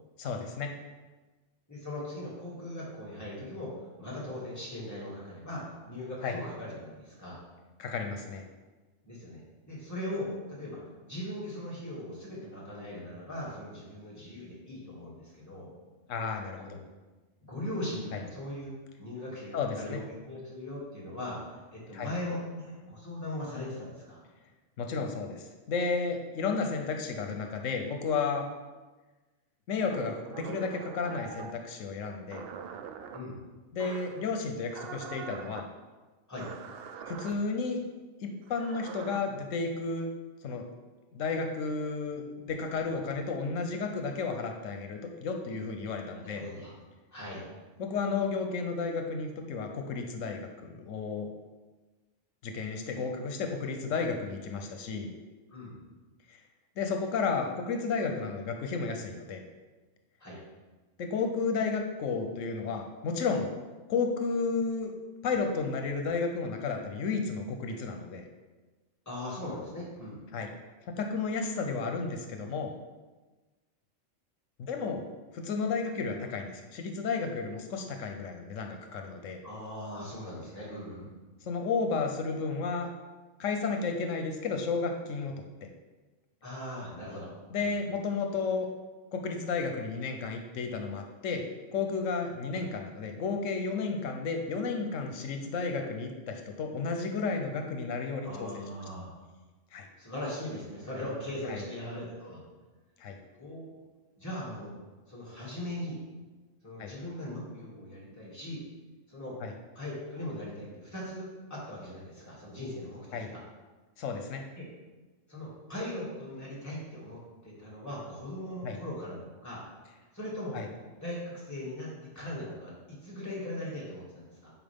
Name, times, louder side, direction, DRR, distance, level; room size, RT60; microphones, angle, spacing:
voice 1, 0.2-0.7 6.2-6.3 7.8-8.4 16.1-16.8 18.1-18.2 19.5-20.0 21.9-22.1 24.8-28.4 29.7-32.5 33.7-35.6 37.1-37.8 38.2-40.1 40.4-40.6 41.1-46.4 47.8-51.3 52.4-55.1 56.3-56.4 56.8-59.4 61.0-63.5 63.9-64.9 65.2-68.3 70.3-70.5 70.9-72.7 74.6-75.0 75.3-79.4 81.4-82.9 83.4-85.3 85.6-85.7 87.5-88.7 89.1-91.4 91.7-98.6 99.7-99.9 101.5-101.6 103.0-103.2 106.8-106.9 109.4-109.5 113.1-113.3 114.0-114.4 118.6-118.8 120.5-120.7, left 4 dB, 85° left, 4 dB, 1.1 m, -32 dB
voice 2, 1.7-3.7 4.0-7.4 9.0-10.8 11.1-15.7 16.6-16.8 17.4-18.7 19.0-24.2 33.1-33.4 36.3-36.5 46.2-46.8 47.1-47.4 55.5-55.8 60.2-60.4 69.1-70.2 79.4-81.1 86.4-87.3 87.6-87.7 98.2-99.1 100.0-102.4 103.4-103.8 104.2-104.7 105.1-106.0 106.6-108.6 109.1-109.4 109.7-113.4 114.6-114.7 115.3-119.6 120.1-120.6 121.0-124.5, left 1 dB, 15° left, -7 dB, 2.2 m, -39 dB
sound 1, 29.9-31.6 32.3-33.2 33.8-34.2 34.7-35.6 36.4-37.3 38.4-39.2, right 7 dB, 60° right, 0.7 m, -43 dB
9.0 x 4.7 x 3.5 m, 1.2 s
omnidirectional pair, 1.3 m